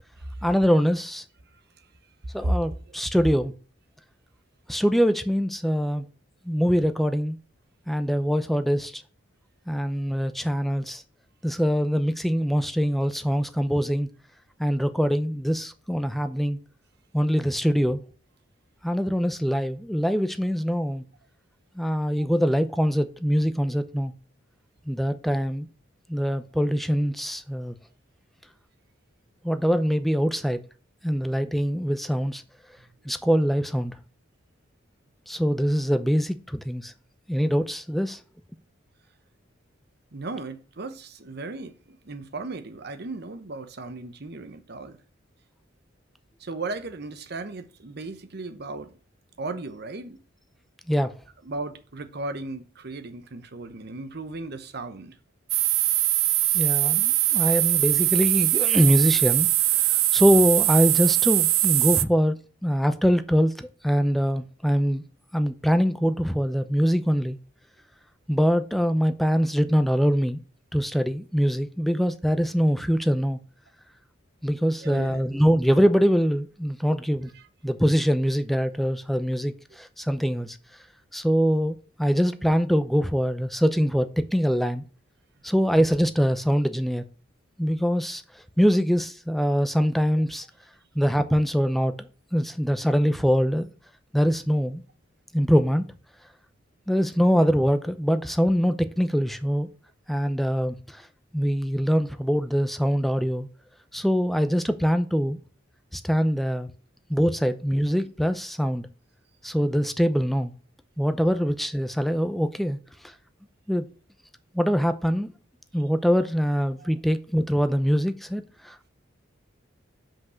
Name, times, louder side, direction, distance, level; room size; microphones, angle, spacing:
voice 1, 0.4-1.2 2.3-3.5 4.7-6.0 6.5-7.4 7.9-9.0 9.7-11.0 11.4-14.1 14.6-16.6 17.1-18.0 18.8-21.0 21.8-24.1 24.9-25.7 26.1-27.7 29.4-30.6 31.0-32.4 33.0-33.9 35.3-36.9 37.3-38.2 50.9-51.1 56.5-59.5 59.9-65.0 65.3-67.4 68.3-70.4 70.7-73.4 74.4-77.3 77.6-80.6 81.1-84.8 85.4-87.0 87.6-88.2 88.6-90.5 91.0-93.7 94.1-94.8 95.3-95.9 96.9-99.7 100.1-101.0 101.3-103.5 103.9-105.4 105.9-106.7 107.1-108.8 109.4-110.5 111.0-112.8 113.7-113.9 114.5-115.3 115.7-118.9, equal, ahead, 0.5 m, -23 dB
voice 2, 40.1-45.0 46.4-49.0 49.4-50.2 51.4-55.2 74.8-75.3 77.3-77.4 116.8-116.9, right 2 dB, 55° right, 0.9 m, -35 dB
Alien's bad day, 55.5-62.0, right 18 dB, 85° right, 0.5 m, -22 dB
5.9 x 5.3 x 6.3 m
head